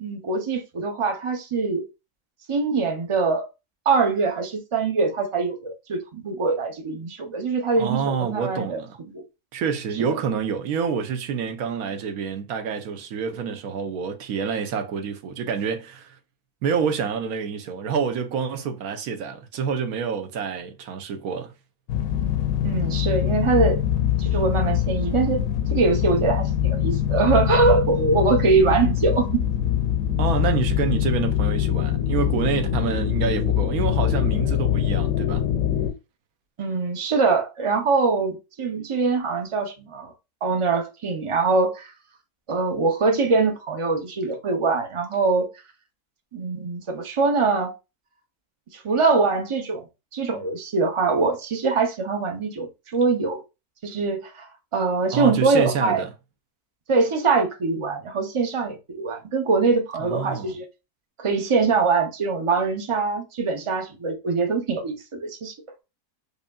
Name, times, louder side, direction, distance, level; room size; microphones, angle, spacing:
voice 1, 0.0-1.8 2.5-3.5 3.9-8.8 9.1-9.2 10.1-10.2 22.6-23.8 24.2-25.4 25.7-29.4 36.6-40.1 40.4-41.9 42.5-45.5 46.3-47.7 48.7-49.8 50.1-53.4 53.8-54.5 54.7-56.0 56.9-60.7 61.2-65.5, right 4 dB, 40° right, 0.4 m, -23 dB
voice 2, 7.8-9.0 9.5-16.1 16.6-21.5 30.2-35.5 55.1-56.1 60.0-60.5, right 6 dB, 70° right, 1.2 m, -27 dB
dark-ambient-atmosphere-low-end, 21.9-35.9, left 11 dB, 70° left, 1.0 m, -23 dB
5.1 x 2.6 x 2.3 m
omnidirectional pair, 1.6 m